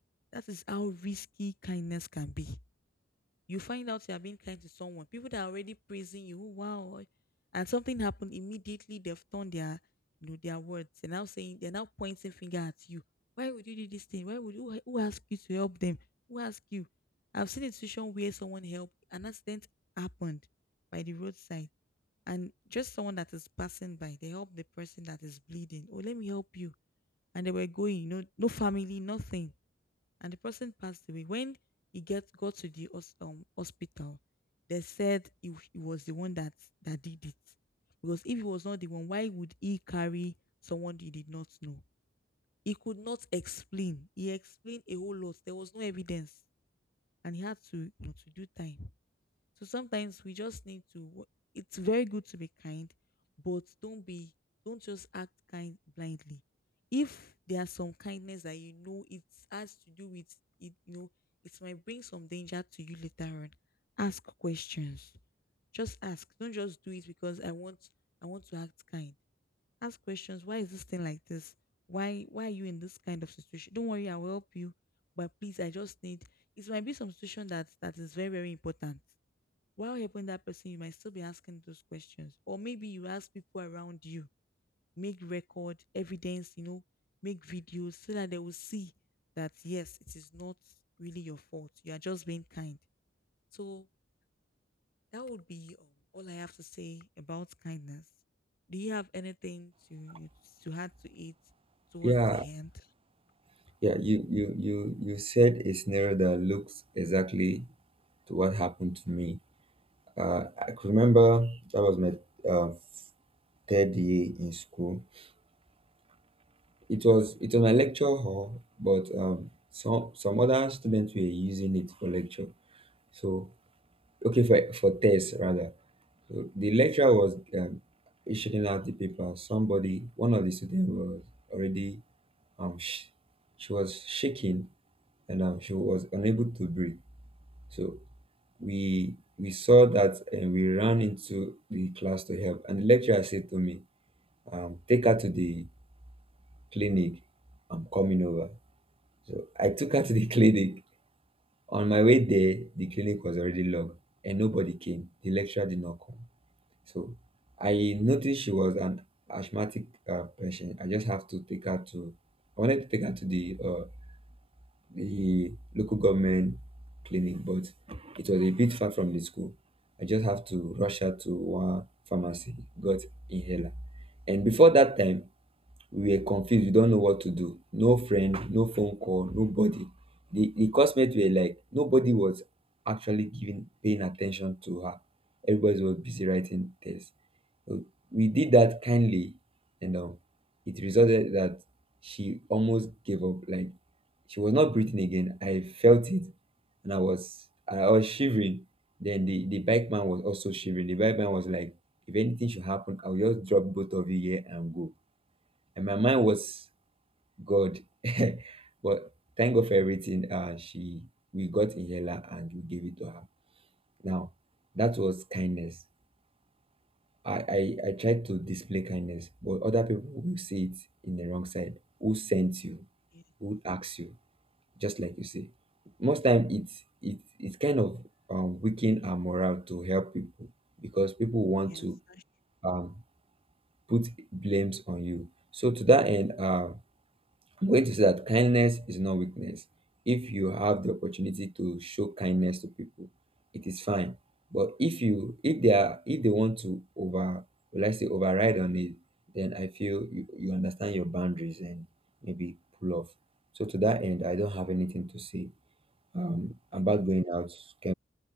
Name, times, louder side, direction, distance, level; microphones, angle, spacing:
voice 1, 0.3-2.6 3.5-7.1 7.5-9.8 10.2-13.0 13.4-16.0 16.3-16.9 17.3-19.6 20.0-20.4 20.9-21.7 22.3-26.7 27.3-29.5 30.2-31.6 31.9-34.2 34.7-36.5 36.8-37.3 38.0-40.3 40.6-41.8 42.7-46.3 47.2-48.9 49.6-51.2 51.5-52.9 53.4-54.3 54.7-56.4 56.9-59.2 59.5-60.2 60.6-61.1 61.6-63.5 64.0-65.1 65.7-67.8 68.2-69.1 69.8-71.5 71.9-74.7 75.2-76.2 76.6-79.0 79.8-84.3 85.0-86.8 87.2-88.9 89.4-90.5 91.0-92.8 93.6-93.9 95.1-95.9 96.1-98.0 98.7-100.3 100.6-101.3 101.9-102.7 223.1-223.2 231.7-232.2 256.7-256.8, left 2 dB, 55° left, 2.4 m, -38 dB
voice 2, 102.0-102.5 103.8-107.7 108.3-109.4 110.2-112.8 113.7-115.0 116.9-119.5 119.7-122.5 123.2-123.5 124.2-125.7 126.3-127.8 128.3-131.2 131.5-132.0 132.6-133.1 133.6-134.7 135.3-137.0 137.8-138.0 138.6-143.8 144.5-145.7 146.7-147.2 147.7-148.5 149.3-150.8 151.7-154.0 154.2-156.0 156.9-157.2 157.6-159.0 159.3-162.1 162.6-163.9 164.9-166.6 167.1-169.5 170.0-171.9 172.1-173.7 174.3-175.3 175.9-179.9 180.3-182.4 182.9-185.0 185.4-187.0 187.7-187.8 188.1-189.3 189.8-190.2 190.7-191.6 192.0-193.8 194.3-196.3 196.8-197.3 197.7-198.6 199.0-201.7 202.1-204.9 205.8-206.6 207.4-209.1 209.4-211.1 211.3-213.3 214.0-214.3 214.8-215.8 217.2-222.8 223.4-224.1 224.8-225.5 226.0-226.7 227.0-228.0 228.3-230.5 230.8-232.0 232.6-232.9 233.9-235.3 235.5-236.8 237.6-239.6 240.1-243.1 243.5-244.2 244.5-247.4 247.7-249.0 249.3-251.9 252.2-252.6 252.8-253.1 253.6-255.5 256.1-257.9, right 1 dB, 30° right, 1.9 m, -27 dB
head